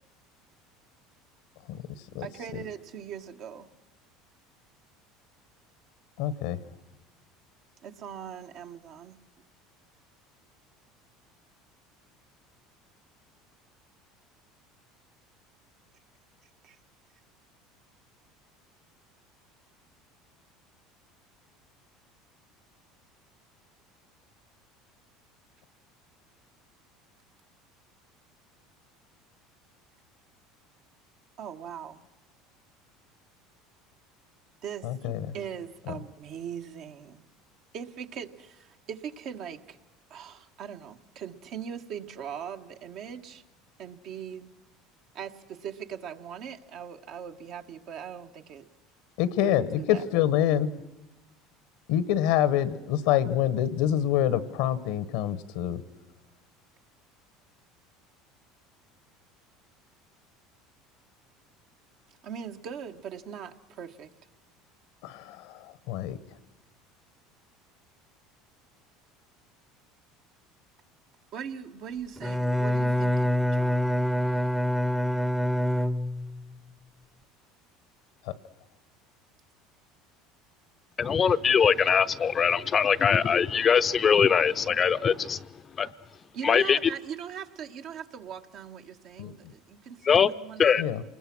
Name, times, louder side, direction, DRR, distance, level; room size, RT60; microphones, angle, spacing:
voice 1, 2.2-3.7 7.8-9.2 16.6-16.8 31.4-32.0 34.6-37.2 37.7-39.8 40.1-43.4 43.8-44.5 45.1-48.6 49.3-50.0 50.3-50.5 62.2-64.1 71.3-73.8 86.3-90.9, right 8 dB, 60° right, 5 dB, 1.5 m, -40 dB
voice 2, 6.2-6.6 34.8-35.3 35.9-36.0 49.2-50.7 51.9-55.8 65.0-66.2 89.2-89.3 90.8-91.0, left 11 dB, 75° left, 17 dB, 1.2 m, -26 dB
Bowed string instrument, 72.2-76.4, equal, ahead, 0.8 m, -26 dB
voice 3, 81.0-85.4 85.8-85.9 86.4-86.8 90.0-90.3 90.6-90.8, left 7 dB, 35° left, 14 dB, 0.7 m, -22 dB
28.0 x 21.0 x 6.2 m, 1.0 s
supercardioid pair, 90°, 0 cm